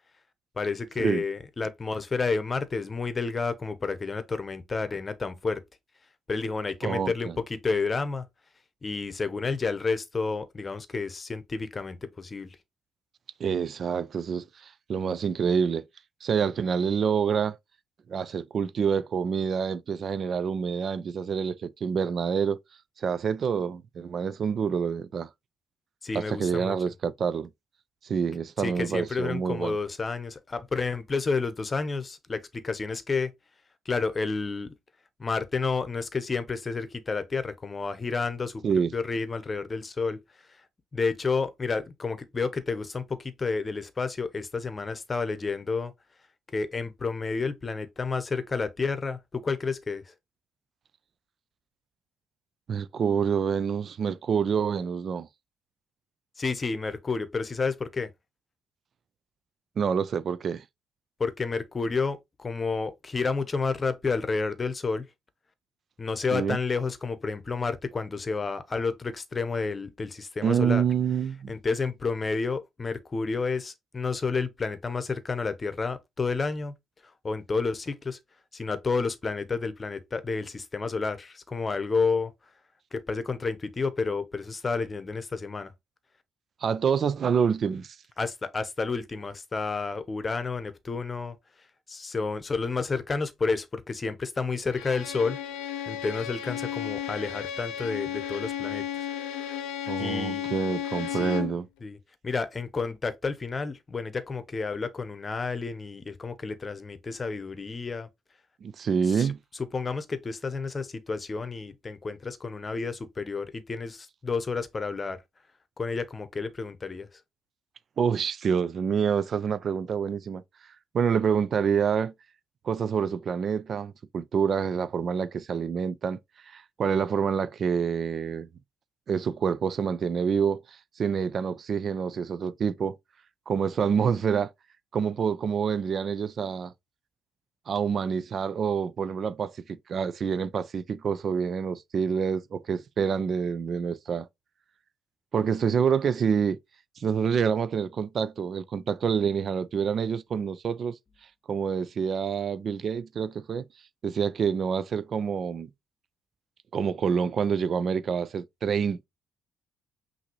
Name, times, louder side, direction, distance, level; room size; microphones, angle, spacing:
voice 1, 0.6-5.6 6.3-8.2 8.8-12.6 26.0-26.8 28.6-33.3 33.8-34.7 35.2-38.6 38.9-40.2 40.9-45.9 46.5-50.1 56.4-58.1 61.2-65.1 66.0-70.8 71.5-76.7 77.0-78.2 78.5-82.3 82.9-85.7 88.2-91.3 91.9-95.4 95.9-99.1 100.0-100.5 101.1-101.4 101.8-102.0 102.2-108.1 109.1-109.3 109.6-115.2 115.8-117.1, left 4 dB, 35° left, 0.8 m, -30 dB
voice 2, 6.8-7.4 13.4-15.9 16.2-17.6 18.1-22.6 23.0-25.3 26.1-27.5 28.0-29.7 38.6-38.9 52.7-55.3 59.8-60.6 66.3-66.6 70.4-71.5 86.6-88.0 99.9-101.7 108.6-109.4 118.0-120.4 120.9-122.1 122.6-126.2 126.5-128.5 129.1-133.0 133.5-134.5 134.9-136.7 137.7-144.3 145.3-146.6 147.0-151.0 151.5-153.7 154.0-155.7 156.7-159.1, right 6 dB, 55° right, 0.4 m, -27 dB
Bowed string instrument, 94.7-101.6, left 10 dB, 85° left, 0.7 m, -34 dB
5.8 x 2.7 x 3.0 m
supercardioid pair, 65°, 0 cm